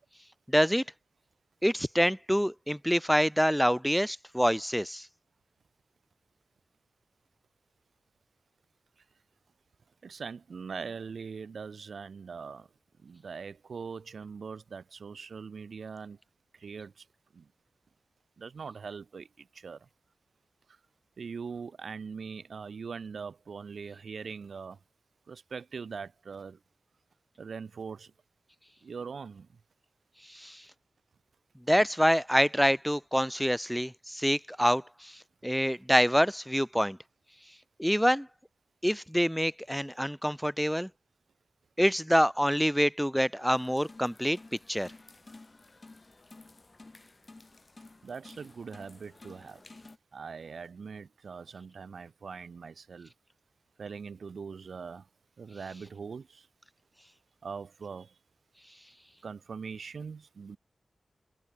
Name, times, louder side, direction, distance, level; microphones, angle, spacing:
voice 1, 0.5-0.8 1.6-5.1 30.3-30.6 31.7-37.0 37.8-38.3 38.8-40.9 41.8-44.4 44.7-44.9, equal, ahead, 0.5 m, -26 dB
voice 2, 10.0-12.7 13.0-16.2 16.5-17.0 17.3-17.5 18.4-19.9 21.2-24.8 25.3-26.6 27.4-28.1 28.8-29.5 48.0-49.6 50.1-53.1 53.8-55.1 55.4-56.5 57.4-58.1 59.2-60.6, right 5 dB, 75° right, 5.8 m, -42 dB
sound 1, 43.5-50.0, left 2 dB, 35° left, 3.0 m, -53 dB
wide cardioid pair, 100°, 0 cm